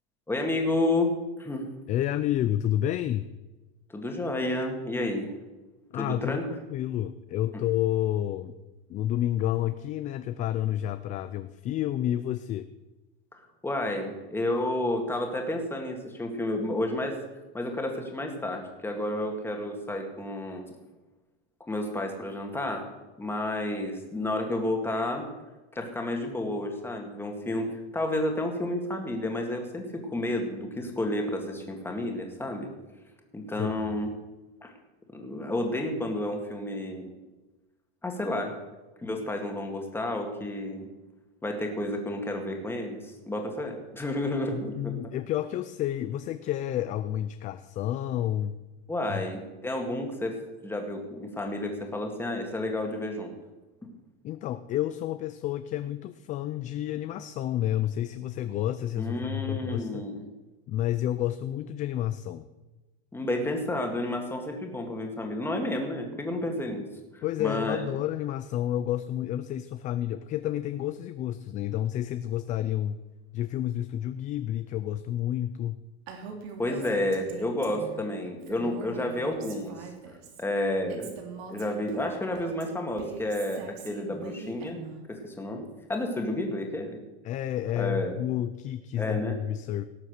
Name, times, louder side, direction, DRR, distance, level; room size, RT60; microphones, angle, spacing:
voice 1, 0.3-1.1 1.4-1.7 3.9-5.3 5.9-6.4 7.5-7.6 13.6-17.1 17.5-20.6 21.7-22.8 23.2-25.3 25.7-32.7 33.3-34.1 34.6-34.7 35.1-37.1 38.0-38.5 39.0-40.9 41.4-44.9 48.9-50.3 50.6-53.4 59.0-60.2 63.1-66.9 67.1-67.8 76.6-79.7 80.4-81.1 81.5-84.8 85.1-87.0 87.8-88.2 89.0-89.4, left 1 dB, 5° left, 2 dB, 2.1 m, -31 dB
voice 2, 1.9-3.3 5.9-6.4 6.7-8.5 8.9-12.7 33.6-34.0 44.5-48.6 49.1-49.2 54.2-60.1 60.7-62.5 67.2-73.0 73.3-75.8 87.2-89.8, left 12 dB, 25° left, 12 dB, 0.4 m, -30 dB
Female speech woman speaking, 76.1-78.0 78.4-80.4 80.9-85.0, right 6 dB, 70° right, 3.0 m, -42 dB
18.0 x 7.1 x 6.6 m, 1.1 s
supercardioid pair, 150°, 32 cm